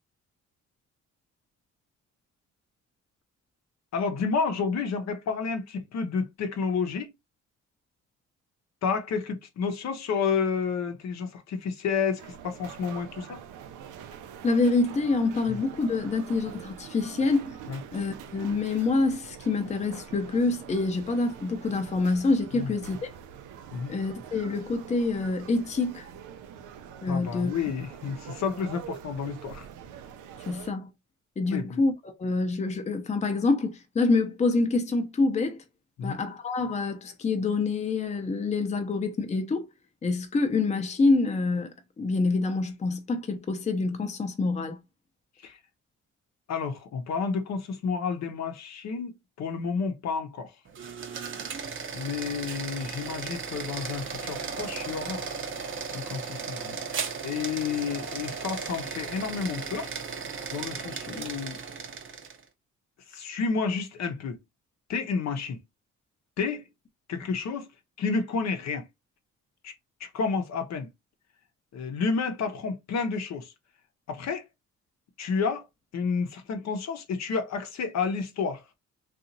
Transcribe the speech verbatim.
Alors, dis-moi, aujourd'hui, j'aimerais parler un petit peu de technologie. Tu as quelques petites notions sur euh, l'intelligence artificielle, ce qui se passe en ce moment et tout ça? La vérité, on parle beaucoup de- d'intelligence artificielle, Ouais. euh, mais moi, ce qui m'intéresse le plus, et j'ai pas d'inf- beaucoup d'informations, j'ai Mhm, quelques idées, mhm. euh, c'est le côté euh, éthique Ah euh, bah de oui, c'est ça le plus important dans l'histoire. c'est ça. Et Oui. du coup, euh, je, je- euh, enfin, par exemple, là, je me pose une question tout bête, bah, Mhm. à part euh, tout ce qui est données, euh, les algorithmes et tout, est-ce qu'une machine, euh, bien évidemment, je pense pas qu'elle possède une conscience morale. Alors, en parlant de conscience morale des machines, pour le moment, pas encore. Mais j'imagine que dans un futur proche, il y aura une conscience morale. Et, et ça, ça me fait énormément peur, dans le sens où, suis-moi juste un peu. T'es une machine. T'es quelque chose qui ne connaît rien. Tu, tu commences à peine. Euh, L'humain t'apprend plein de choses. Après, tu as une certaine conscience et tu as accès à l'histoire.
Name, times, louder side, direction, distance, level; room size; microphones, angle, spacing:
voice 1, 3.9-7.1 8.8-13.4 17.7-17.8 22.5-22.7 23.7-23.9 27.1-29.7 31.5-31.8 36.0-36.2 45.4-45.6 46.5-50.5 51.9-55.2 55.9-59.9 60.5-61.6 63.1-64.4 64.9-65.6 66.4-66.6 67.1-67.7 68.0-68.8 69.6-69.7 70.0-70.9 71.7-73.5 74.1-74.4 75.2-75.6 75.9-78.6, left 5 dB, 60° left, 0.7 m, -30 dB
sound 1, 12.2-30.7, right 8 dB, 85° right, 0.5 m, -44 dB
voice 2, 14.4-17.6 17.9-23.1 23.9-26.1 27.0-27.5 30.5-30.9 31.4-35.6 36.0-39.7 40.0-44.8, left 3 dB, 25° left, 0.6 m, -26 dB
sound 2, 50.7-62.4, right 5 dB, 40° right, 0.6 m, -36 dB
2.8 x 2.4 x 2.6 m
cardioid pair, 90°, 30 cm